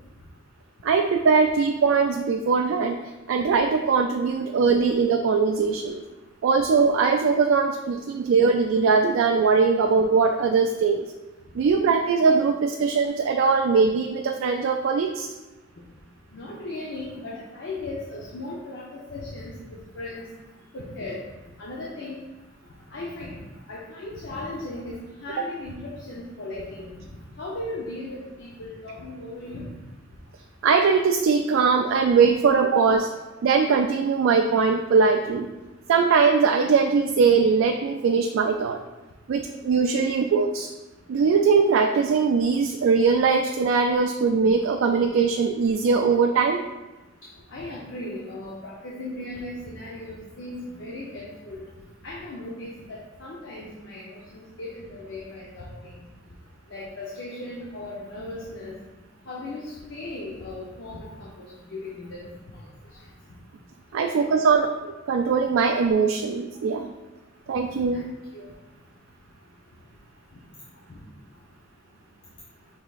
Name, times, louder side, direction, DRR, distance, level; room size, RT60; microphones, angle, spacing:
voice 1, 0.8-3.0 3.3-6.0 6.4-11.0 11.5-15.3 30.6-33.1 33.4-35.5 35.9-38.8 39.3-40.7 41.1-46.6 63.9-66.9 67.5-68.1, right 5 dB, 75° right, 4 dB, 0.3 m, -21 dB
voice 2, 16.3-20.2 20.7-21.2 21.6-22.2 22.9-23.3 23.7-27.1 27.4-29.7 47.5-51.7 52.0-56.0 56.7-58.7 59.3-62.3 64.0-64.1 68.3-68.5 70.9-71.0, left 2 dB, 65° left, -4 dB, 0.7 m, -37 dB
6.0 x 3.5 x 2.5 m, 1.1 s
head